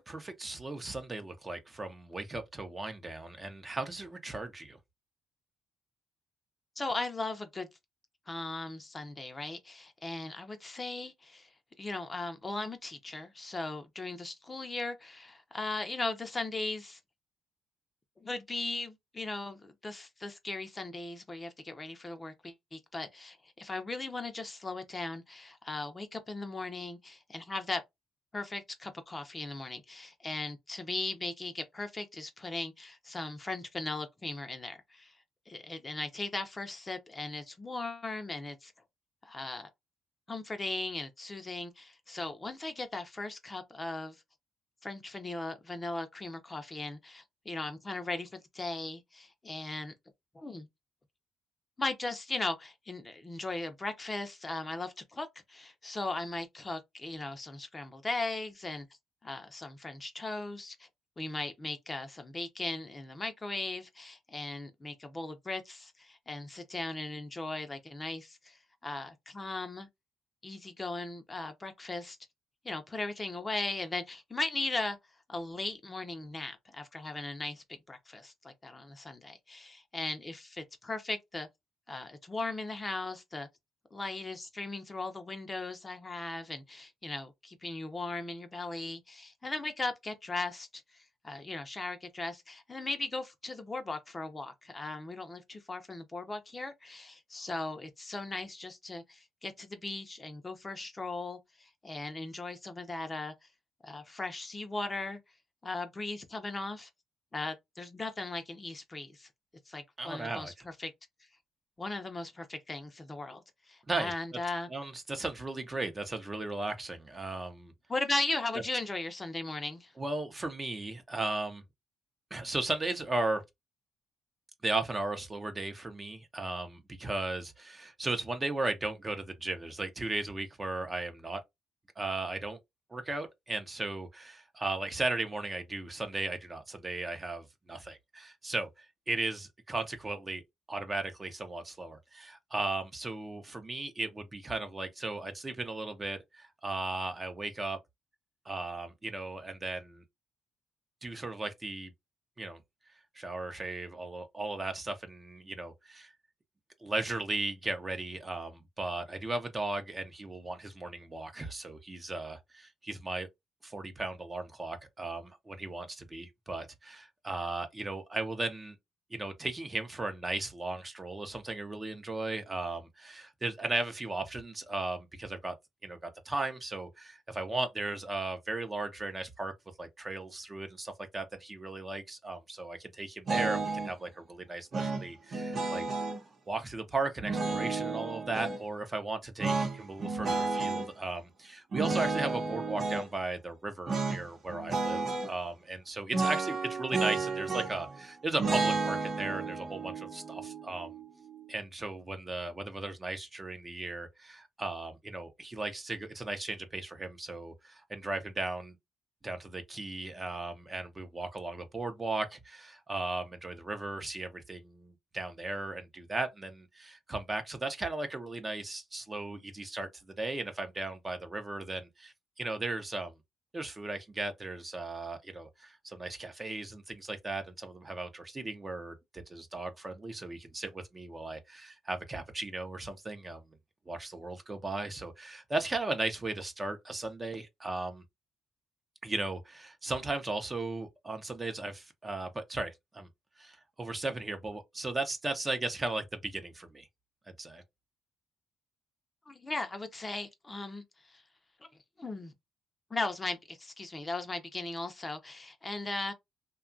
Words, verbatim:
Perfect slow Sunday look like from wake up to wind down, and how does it recharge you? So I love a good um Sunday, right? And I would say, you know, um, well, I'm a teacher, so during the school year, uh, you know, the Sundays would be, you know, the s- the scary Sundays where you have to get ready for the work week. But if I really want to just slow it down, uh, wake up in the morning and have that perfect cup of coffee in the morning. And to me, making it perfect is putting some French vanilla creamer in there. It, and I take that first sip, and it's warm and it's uh, comforting and it's soothing. So once I get that first cup of French vanilla vanilla creamer coffee in, you know, I'm kind of ready for the day and mm, might just, you know, en- enjoy a breakfast. Um, I love to cook, so I might cook, you know, some scrambled eggs and uh, some French toast. We might make uh, some bacon in the microwave and make a bowl of grits and sit down and enjoy like a nice, uh, calm easygoing uh, breakfast, you know, put everything away, and then you might need a a late morning nap after having a nice big breakfast like that on a Sunday. And if it's perfect, the uh, it's warm in the house, the light is streaming through all the windows I have, and you know, keeping you warm in your belly. And then wake up, get dressed. Uh, you know, shower, get dressed, and then maybe go f- to the boardwalk for a walk. Um, we don't live too far from the boardwalk here, so it's so nice just to get to the beach and go for a stroll and enjoy some of that uh, uh, fresh seawater uh, breeze coming off. Uh, there's nothing like an east breeze. It's like Oh, one of the most nice. perfect, one of the most perfect things in the world. Nice. And That uh, sounds that sounds really great. That sounds really relaxing. Um, what about you? How would you that's enjoy your Sunday morning? well, for me, um, so Sundays are they often are a slower day for me, um, because so it's one day where I don't go to the gym. There's like two days a week where I am not, uh, I don't work out, and so, uh, like Saturday morning I do, Sunday I do not. Sunday I have nothing. So it is consequently automatically somewhat slower. Um, so for me, it would be kind of like so I'd sleep in a little bit, uh, I wake up, um, you know, and then do sort of like the, you know, shower, shave, all of, all of that stuff, and you know, leisurely get ready. Um, but I do have a dog, and he will want his morning walk, so he's uh he's my forty pound alarm clock um when he wants to be. But uh, you know, I will then. You know, taking him for a nice long stroll is something I really enjoy. Um, there's and I have a few options um, because I've got you know got the time. So if I want, there's a very large, very nice park with like trails through it and stuff like that that he really likes. Um, so I can take him there. We can have like a really nice leisurely like walk through the park and exploration and all of that. Or if I want to take him a little further afield, um, we also actually have a boardwalk down by the river near where I live, um, and so it's actually it's really nice. And there's like a there's a public market there, and there's a whole bunch of stuff. Um, and so when the when the weather's nice during the year, um, you know, he likes to go, it's a nice change of pace for him. So and drive him down down to the quay, um, and we walk along the boardwalk, um, enjoy the river, see everything down there, and do that, and then come back. So that's kind of like a really nice, slow, easy start to the day. And if I'm down by the river, then you know, there's um there's food I can get. There's uh you know some nice cafes and things like that, and some of them have outdoor seating where it is dog friendly, so he can sit with me while I have a cappuccino or something, um, and watch the world go by. So that's kind of a nice way to start a Sunday. Um, you know, sometimes also on Sundays I've uh but sorry, I'm overstepping here, but so that's that's I guess kind of like the beginning for me, I'd say. Yeah, I would say um, that was my excuse me, that was my beginning also. And uh,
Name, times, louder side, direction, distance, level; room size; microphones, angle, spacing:
voice 1, 0.0-4.8 110.0-110.5 113.9-114.1 114.7-117.7 120.0-121.6 122.3-123.4 124.6-131.4 132.0-132.6 132.9-140.4 140.7-147.8 148.5-150.0 151.0-151.9 152.4-152.6 153.1-156.1 156.8-163.3 163.6-168.8 169.1-175.5 175.8-179.5 179.8-185.8 186.5-200.9 201.5-208.8 209.2-223.2 223.5-233.4 233.9-238.0 239.0-243.1 243.4-246.9 247.4-247.6, right 2 dB, 25° right, 0.6 m, -36 dB
voice 2, 6.8-7.7 8.3-11.5 11.8-17.0 18.2-27.8 28.3-35.2 35.5-38.7 39.2-39.7 40.3-44.2 44.8-49.9 50.3-50.7 51.8-58.9 59.2-60.9 61.2-69.9 70.4-72.2 72.6-75.0 75.3-81.5 81.9-83.5 83.9-103.3 103.8-105.2 105.6-106.9 107.3-109.3 109.7-110.9 111.8-114.7 117.9-119.9 249.3-251.2 252.0-252.3 252.9-256.1, left 2 dB, 25° left, 0.6 m, -38 dB
sound 1, 183.3-183.9 184.7-186.2 187.2-188.6 189.4-190.9 191.7-193.1 193.9-194.2 194.5-195.3 196.1-197.9 198.4-201.5, right 3 dB, 50° right, 0.9 m, -32 dB
2.8 x 2.3 x 2.5 m
cardioid pair, 90°, 0 cm